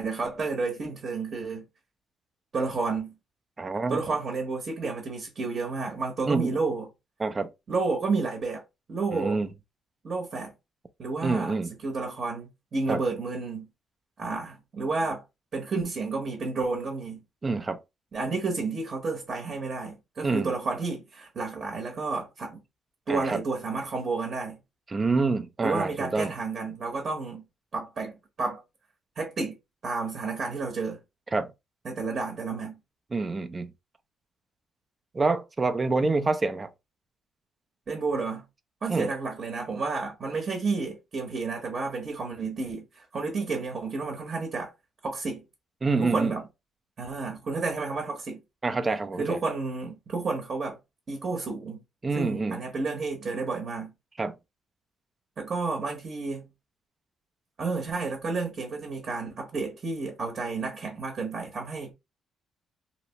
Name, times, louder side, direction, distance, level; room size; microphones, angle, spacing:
voice 1, 0.0-1.6 2.5-3.2 3.9-6.9 7.7-8.6 8.9-9.4 10.0-10.5 11.0-11.6 11.8-13.7 14.2-15.2 15.5-17.2 18.1-22.6 23.1-24.6 25.6-27.4 27.7-28.6 29.2-29.6 29.8-31.0 31.8-32.8 37.9-38.5 38.8-44.7 45.0-45.4 46.0-46.4 47.0-48.4 49.2-50.8 51.1-51.8 52.1-53.9 55.4-56.5 57.6-61.9, right 4 dB, 45° right, 0.9 m, -31 dB
voice 2, 3.6-4.0 6.3-6.5 7.2-7.5 9.1-9.5 11.2-11.7 12.9-13.0 17.4-17.8 20.2-20.5 23.1-23.4 24.9-26.3 31.3-31.5 33.1-33.7 35.1-36.7 38.9-39.1 45.8-46.4 48.6-49.4 52.0-52.6 54.2-54.4, right 3 dB, 30° right, 0.4 m, -27 dB
2.8 x 2.1 x 2.8 m
cardioid pair, 90°, 0 cm